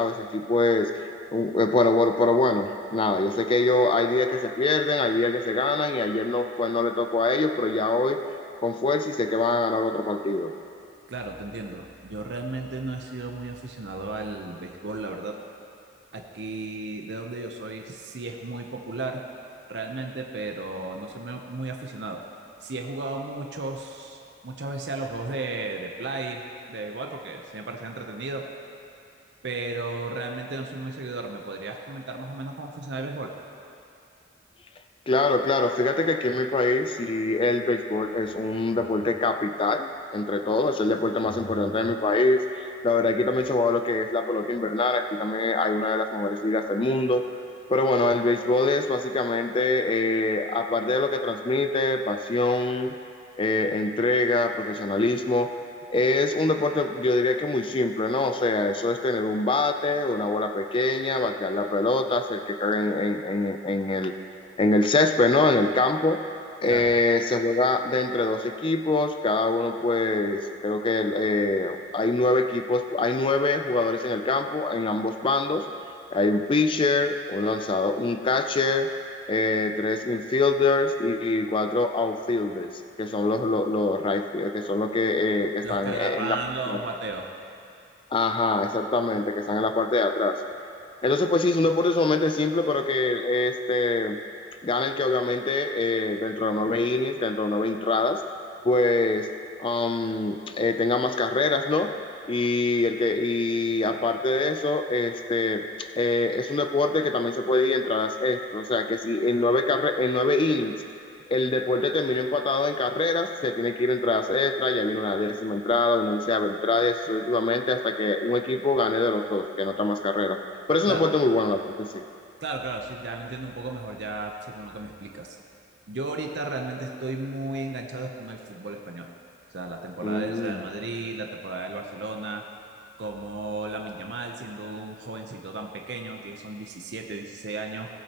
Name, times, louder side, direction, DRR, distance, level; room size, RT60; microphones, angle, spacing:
voice 1, 0.0-8.2 8.6-10.5 35.1-42.4 42.8-47.3 47.7-52.9 53.4-55.5 55.9-64.1 64.6-66.2 66.6-75.6 76.1-78.9 79.3-82.7 83.0-86.4 86.7-86.8 88.1-90.4 91.0-94.3 94.6-98.2 98.6-99.3 99.6-102.0 102.3-105.7 106.0-110.8 111.3-120.4 120.7-122.0 130.0-130.6, left 2 dB, 30° left, 7 dB, 0.4 m, -24 dB
voice 2, 11.1-15.4 16.1-19.2 19.7-22.2 22.6-26.4 26.7-28.5 29.4-33.3 66.7-66.9 85.6-87.3 120.9-121.0 122.4-125.4 125.9-129.1 129.5-132.4 133.0-137.9, right 2 dB, 75° right, 2 dB, 0.8 m, -34 dB
18.5 x 8.7 x 3.0 m, 2.5 s
head